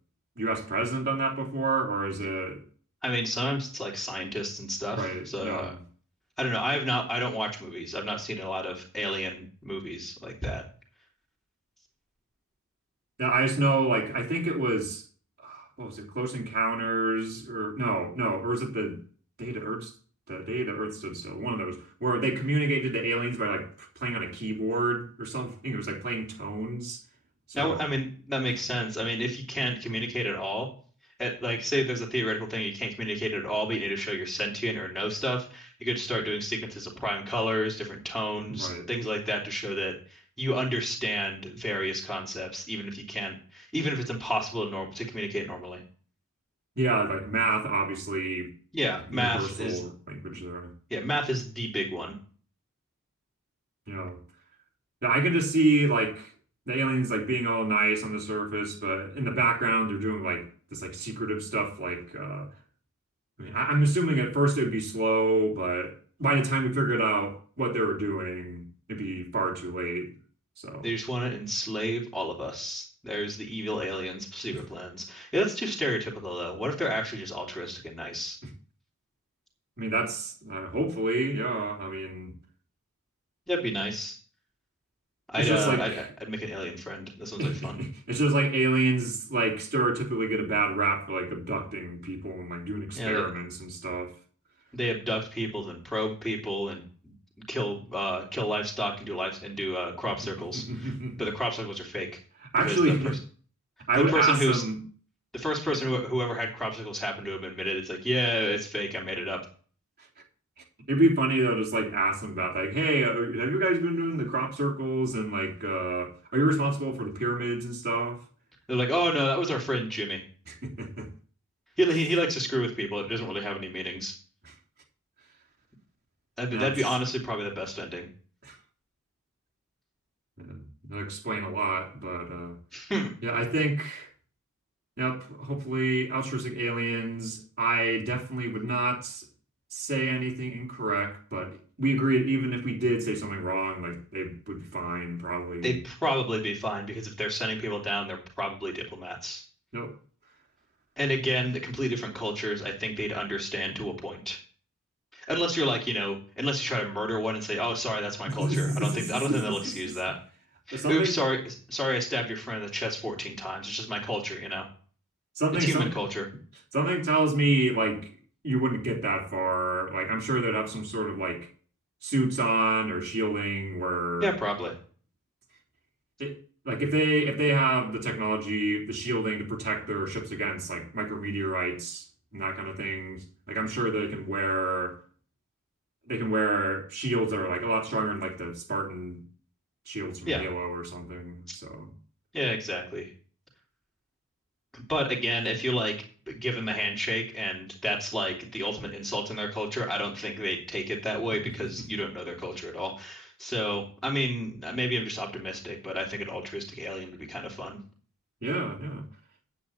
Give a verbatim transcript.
U S president done that before, or is it? I mean, sometimes it's like scientists and stuff. Right. So yeah. uh, I don't know. I have not. I don't watch movies. I've not seen a lot of alien movies like that. Yeah, I just know. Like, I think it was. What was it? Close Encounters, or no, no, or was it the Day the Earth? The Day the Earth Stood Still. One of those where they communicated to aliens by like playing on a keyboard or something. It was like playing tones. So, that, I mean, that makes sense. I mean, if you can't communicate at all, at, like say there's a theoretical thing you can't communicate at all, but you need to show you're sentient or know stuff, you could start doing sequences of prime colors, different tones, right. things like that to show that you understand various concepts, even if you can't, even if it's impossible to, norm- to communicate normally. Yeah, like math, obviously. Yeah, math is language there. Yeah, math is the big one. Yeah, yeah, I get to see like the aliens like being all nice on the surface, but in the background they're doing like this like secretive stuff. Like, uh, I mean, I'm assuming at first it would be slow, but by the time we figured out what they were doing, it'd be far too late. So they just want to enslave all of us. There's the evil aliens' secret plans. Yeah, that's too stereotypical though. What if they're actually just altruistic and nice? I mean, that's uh, hopefully, yeah. I mean, that'd be nice. I'd, uh, like, I'd, I'd make an alien friend. That sounds like fun. It's just like aliens, like stereotypically get a bad rap for like abducting people and like doing experiments yeah, they, and stuff. They abduct people and probe people and kill uh, kill livestock and do life and do uh, crop circles, but the crop circles are fake. Actually, the person, I the would person ask who's them... the first person who whoever had crop circles happen to have admitted it's like, yeah, it's fake. I made it up. It'd be funny though, just like ask them about like, hey, have you guys been doing the crop circles and like, uh, are you responsible for the pyramids and stuff? They're like, oh no, that was our friend Jimmy. he, he he likes to screw with people. It doesn't really have any meanings. That'd be, that'd be honestly probably the best ending. Yeah, that'll explain a lot, but uh, yeah, I think. Yep. Hopefully, altruistic aliens. I definitely would not say anything incorrect, but we agree that even if we did say something wrong, like they would be fine, probably. They'd probably be fine because if they're sending people down, they're probably diplomats. Nope. And again, the completely different cultures, I think they'd understand to a point. Unless you're like, you know, unless you try to murder one and say, "Oh, sorry, that's my culture." I don't think I don't think they'll excuse that. Oops, sorry, sorry, I stabbed your friend in the chest fourteen times. It's just my culture, you know. Something, it's human some, culture. Something tells me like you wouldn't get that far. Like I'm sure they'd have some sort of like suits on or shielding where. Yeah, probably. It, like if they if they have the technology, the shielding to protect their ships against like micrometeorites and that kind of things, like I'm sure they can wear. They can wear shields that are like a lot stronger than like the Spartan shields from yeah. Halo or something. So yeah, exactly. But again, if you like give them a handshake and that's like the ultimate insult in their culture, I don't think they take it that way because you don't know their culture at all. So I mean, maybe I'm just optimistic, but I think an altruistic alien would be kind of fun. Yeah, yeah.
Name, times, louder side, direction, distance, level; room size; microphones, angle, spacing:
voice 1, 0.4-2.6 4.9-5.8 13.2-15.0 15.4-19.0 19.4-19.9 20.3-23.7 24.0-27.0 27.5-27.9 38.5-38.8 46.8-48.5 49.1-50.7 53.9-54.2 55.0-56.3 56.7-62.5 63.4-65.9 66.2-68.6 68.9-70.1 70.6-70.9 79.8-82.3 85.4-86.1 87.4-94.1 100.5-101.3 102.5-103.1 103.9-104.8 105.7-105.8 110.9-118.2 120.5-121.1 126.5-126.7 128.4-128.5 130.4-132.6 133.2-134.1 135.0-139.3 139.7-145.8 149.7-150.0 158.3-159.9 160.7-161.1 165.4-165.9 166.7-168.0 168.4-171.5 172.0-174.3 176.2-176.4 176.7-182.1 182.3-185.0 186.1-189.2 189.9-191.9 208.4-209.0, right 2 dB, 45° right, 3.4 m, -28 dB
voice 2, 3.0-5.7 6.4-10.6 27.5-30.7 31.2-45.8 48.7-49.8 50.3-50.4 50.9-52.2 70.8-78.4 83.5-84.2 85.3-87.8 92.9-93.3 94.7-97.1 97.5-100.9 101.2-102.1 102.6-103.2 103.9-104.6 105.3-109.4 118.7-120.2 121.8-124.1 126.4-128.1 132.7-133.1 145.6-149.4 151.0-154.4 155.1-160.1 160.7-164.6 165.6-166.2 174.2-174.7 190.2-190.5 191.5-191.6 192.3-193.1 194.7-195.9 196.3-207.8, equal, ahead, 3.0 m, -31 dB
10.0 x 9.2 x 4.3 m
head